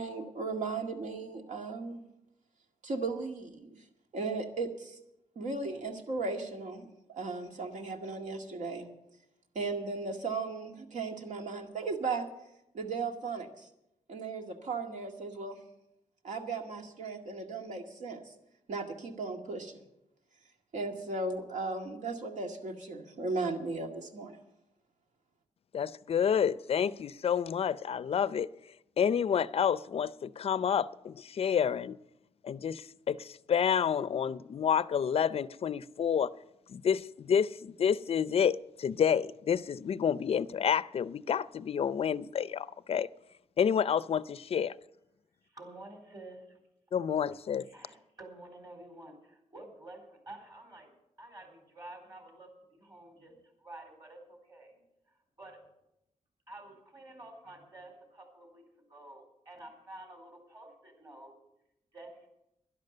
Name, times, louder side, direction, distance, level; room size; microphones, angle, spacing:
voice 1, 0.0-2.0 2.8-3.8 4.1-5.0 5.4-8.9 9.6-12.3 12.7-13.7 14.1-15.6 16.2-18.2 18.7-19.8 20.7-24.4, right 3 dB, 70° right, 2.0 m, -36 dB
voice 2, 25.7-32.0 32.4-36.3 36.7-43.1 43.6-44.8 46.9-47.7, left 8 dB, 50° left, 0.5 m, -29 dB
voice 3, 45.4-46.6 47.7-50.9 51.2-54.8 55.1-55.7 56.5-61.3 61.9-62.3, right 2 dB, 30° right, 4.3 m, -50 dB
12.0 x 11.5 x 6.6 m
cardioid pair, 110°, 13 cm